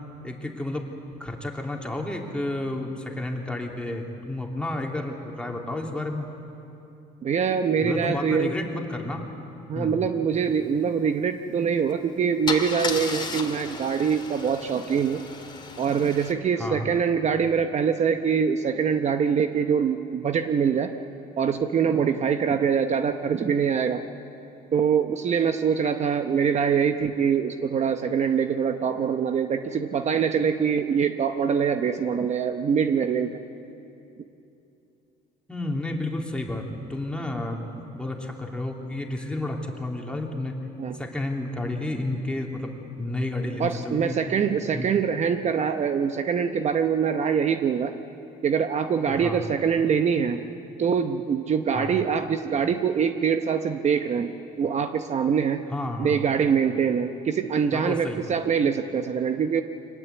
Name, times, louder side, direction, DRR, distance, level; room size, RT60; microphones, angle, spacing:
voice 1, 0.2-0.9 1.2-6.3 7.8-9.2 9.7-9.9 16.6-16.9 35.5-37.7 37.9-40.6 41.0-44.2 44.7-44.9 49.2-49.4 51.7-51.9 55.7-56.2 57.7-58.2, left 2 dB, 5° left, 0 dB, 3.0 m, -31 dB
voice 2, 7.2-8.5 9.7-15.2 15.8-20.9 21.4-24.0 24.7-33.4 40.8-41.0 43.6-47.9 48.4-50.4 50.8-55.6 56.0-59.6, right 7 dB, 40° right, 7 dB, 0.9 m, -24 dB
Car / Engine starting / Idling, 11.7-11.9 12.5-16.3, left 4 dB, 30° left, 2.2 m, -34 dB
24.5 x 19.5 x 8.2 m, 2.8 s
cardioid pair, 110°, 17 cm